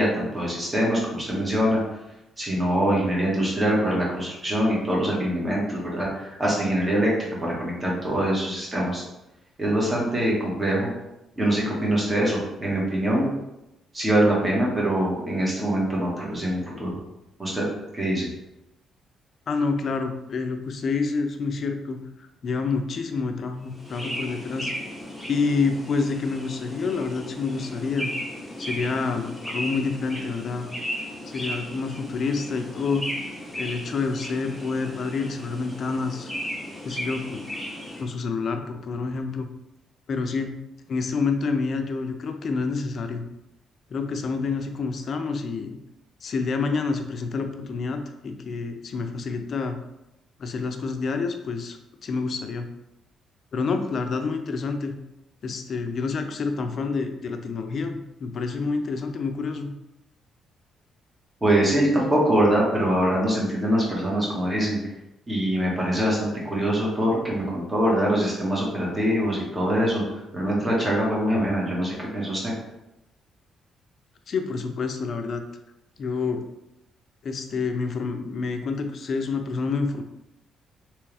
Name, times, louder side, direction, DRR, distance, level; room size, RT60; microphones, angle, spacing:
voice 1, 0.0-1.8 2.4-7.1 7.4-9.0 9.6-10.9 11.4-13.3 13.9-16.9 17.4-17.6 17.9-18.3 61.4-64.8 65.3-70.0 70.3-72.5, right 1 dB, 20° right, -4 dB, 1.5 m, -23 dB
voice 2, 19.5-22.0 22.4-24.7 25.3-28.1 28.6-30.7 31.3-33.1 33.6-36.3 36.8-37.6 38.0-39.5 40.1-40.6 40.9-43.2 43.9-45.7 46.2-49.8 50.4-52.7 53.5-54.9 55.4-59.7 74.3-75.4 76.0-76.4 77.2-80.0, left 4 dB, 55° left, 6 dB, 0.5 m, -28 dB
sound 1, 23.7-38.0, equal, ahead, 1.0 m, -35 dB
3.4 x 3.0 x 3.4 m, 0.90 s
cardioid pair, 90°, 0 cm